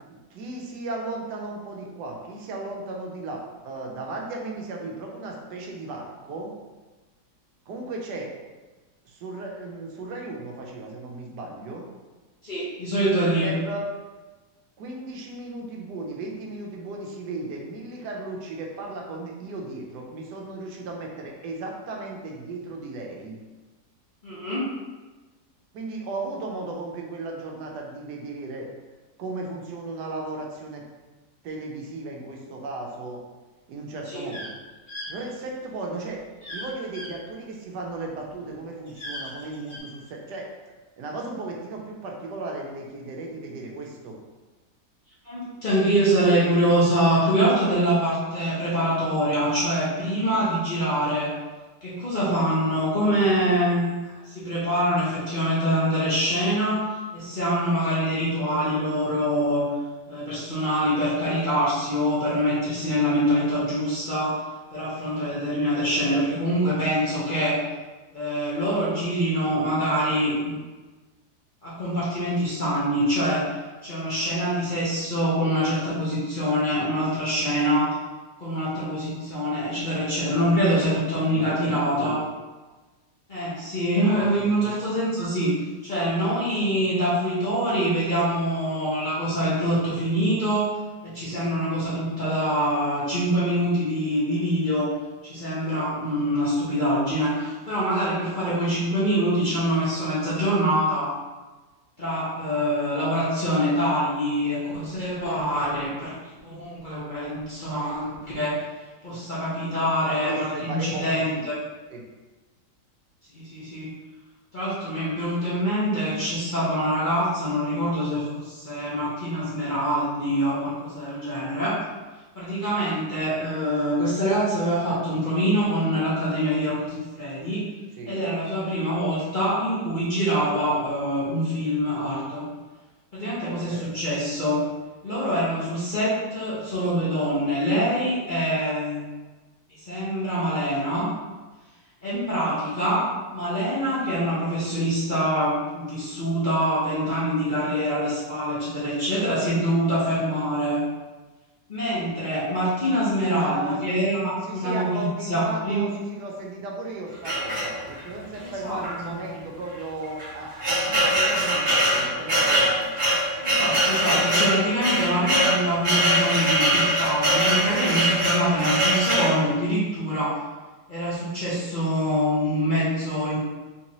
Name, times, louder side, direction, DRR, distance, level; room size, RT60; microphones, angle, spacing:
voice 1, 0.1-6.5 7.7-8.3 9.0-11.9 13.4-13.9 14.8-23.4 25.7-28.7 29.2-30.8 31.4-33.2 33.7-34.5 35.1-36.2 36.5-40.5 41.0-44.2 81.1-82.2 84.2-84.8 109.1-109.2 110.0-111.4 111.9-112.0 128.0-128.3 133.4-133.9 153.3-153.8 154.4-162.7, right 2 dB, 85° right, 0 dB, 1.2 m, -35 dB
voice 2, 12.4-13.5 24.2-24.6 34.1-34.3 45.2-51.3 51.8-56.8 57.1-59.6 60.1-64.4 64.7-67.6 68.1-70.6 71.6-73.5 73.8-77.9 78.4-82.2 83.3-85.5 85.8-90.7 91.0-94.9 95.2-101.1 102.0-106.1 106.4-108.6 109.0-111.6 113.3-113.9 114.5-121.8 122.4-127.6 128.1-132.5 133.1-134.6 135.0-139.1 139.8-141.1 142.0-150.8 151.7-155.0 155.3-155.9 158.4-159.1 160.9-161.1 163.4-170.4 170.9-173.4, equal, 40° left, -9 dB, 0.7 m, -25 dB
sound 1, 34.3-34.5 34.9-35.1 36.4-36.7 36.9-37.1 38.9-39.8, equal, 75° left, 1.8 m, -37 dB
sound 2, 157.2-158.1 158.8-159.0 159.2-159.3 160.0-169.4, right 1 dB, 35° right, 1.1 m, -22 dB
3.7 x 2.9 x 2.7 m, 1.2 s
omnidirectional pair, 1.8 m